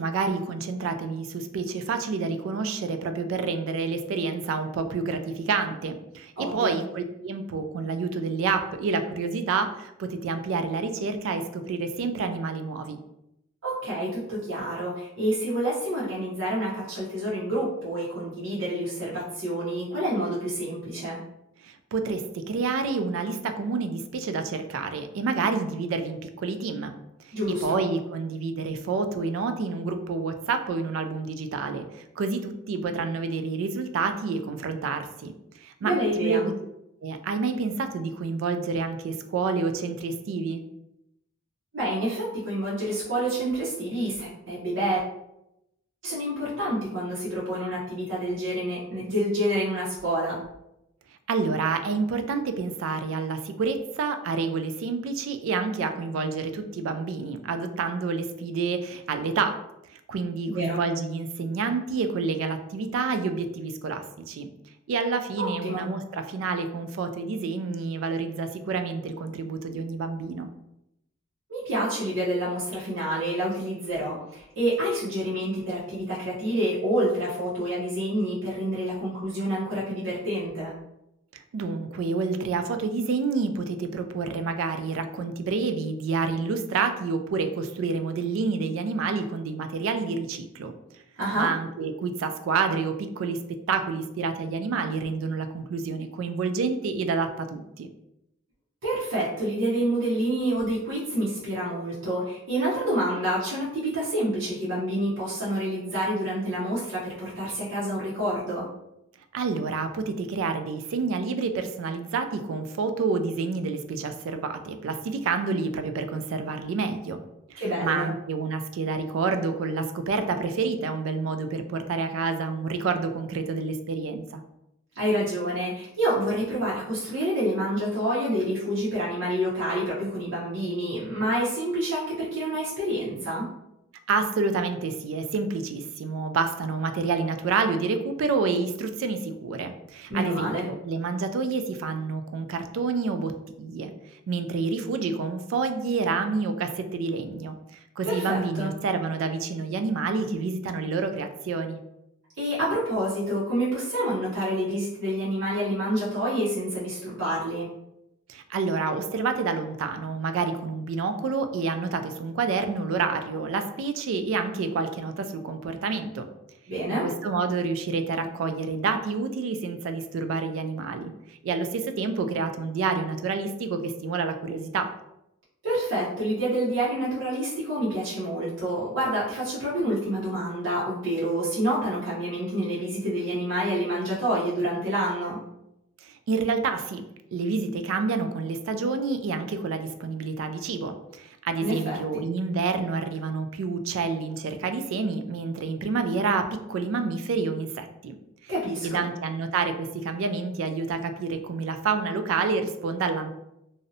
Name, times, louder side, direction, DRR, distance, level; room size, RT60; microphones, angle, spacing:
voice 1, 0.0-13.0 21.6-26.9 27.2-27.3 27.6-35.3 35.6-35.9 36.2-36.5 37.0-40.6 51.3-59.6 60.1-64.5 64.9-70.5 81.5-90.7 91.3-93.4 93.7-97.9 109.3-117.2 117.5-124.4 134.1-143.3 143.6-143.9 144.3-151.8 158.3-166.3 166.9-174.9 186.0-187.1 187.3-198.1 198.4-198.5 198.8-203.3, right 4 dB, 90° right, 8 dB, 0.3 m, -28 dB
voice 2, 6.4-6.8 13.6-21.2 27.3-27.8 35.8-36.5 41.7-45.0 46.0-50.4 60.5-60.8 65.4-65.9 71.5-80.7 91.2-91.5 98.8-108.7 117.6-118.1 125.0-133.5 140.1-140.7 148.1-148.7 152.4-157.7 166.7-167.1 175.6-185.4 191.6-192.2 198.5-199.1, right 1 dB, 70° right, -8 dB, 0.7 m, -28 dB
2.6 x 2.0 x 2.6 m, 0.83 s
head